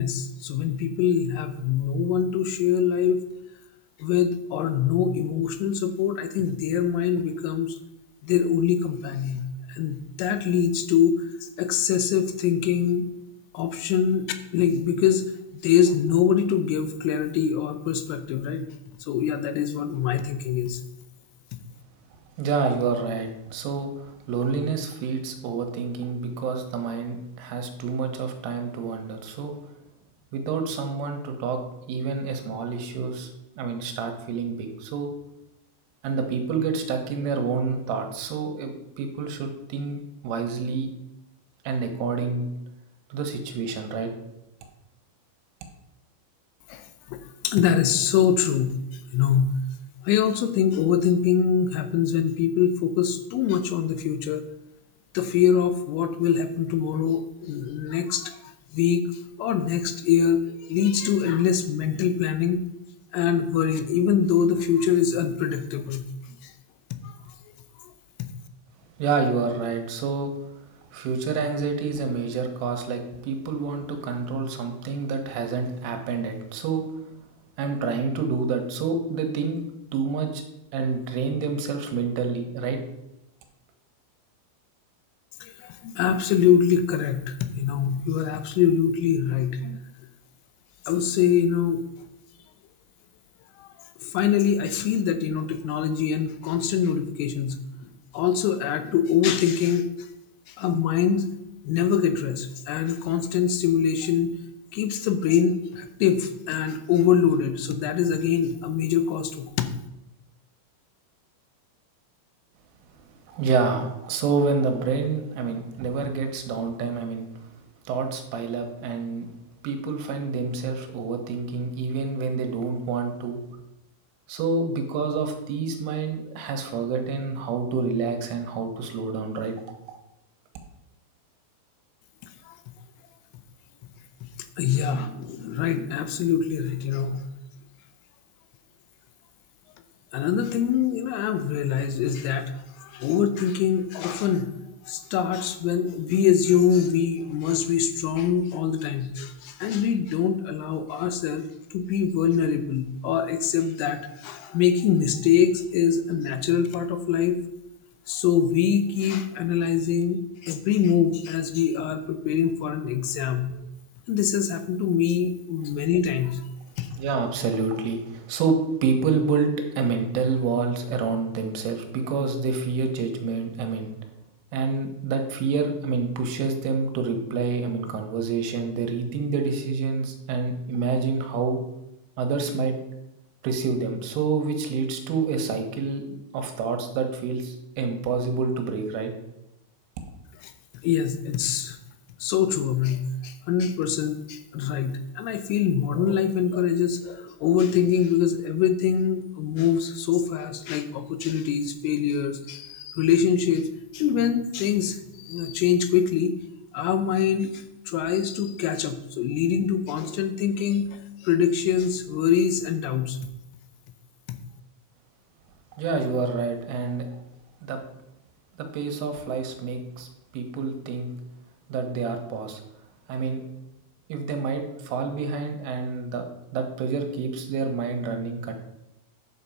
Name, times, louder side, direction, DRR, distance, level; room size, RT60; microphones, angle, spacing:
voice 1, 0.0-3.2 4.0-7.8 8.2-13.1 13.5-14.3 14.5-15.2 15.5-18.7 19.0-20.8 46.7-48.8 49.1-49.5 50.0-54.4 55.1-59.0 59.4-62.6 63.1-66.1 66.4-66.5 66.9-67.1 68.2-68.3 85.4-89.8 90.9-91.9 93.6-93.7 94.0-99.9 100.5-101.3 101.7-104.3 104.7-109.7 132.5-132.6 134.2-134.3 134.6-137.2 140.1-144.5 144.8-151.4 151.7-157.4 158.1-163.7 164.1-166.4 166.8-166.9 190.8-191.8 192.2-206.4 206.7-213.2 214.3-214.4, left 8 dB, 85° left, 10 dB, 3.3 m, -24 dB
voice 2, 22.4-29.5 30.3-31.6 31.9-33.3 33.6-35.1 36.0-40.9 41.7-42.4 43.1-44.1 69.0-70.6 70.9-76.8 77.6-79.6 79.9-80.4 80.7-82.8 113.3-119.3 119.6-123.4 124.3-129.5 167.0-173.9 174.5-181.6 182.2-182.8 183.4-189.1 215.8-217.1 217.6-217.8 218.5-220.1 220.3-221.1 221.7-222.6 223.1-223.5 224.1-226.3 226.5-228.5, right 5 dB, 80° right, 5 dB, 3.5 m, -28 dB
11.0 x 5.9 x 5.5 m, 0.89 s
omnidirectional pair, 5.8 m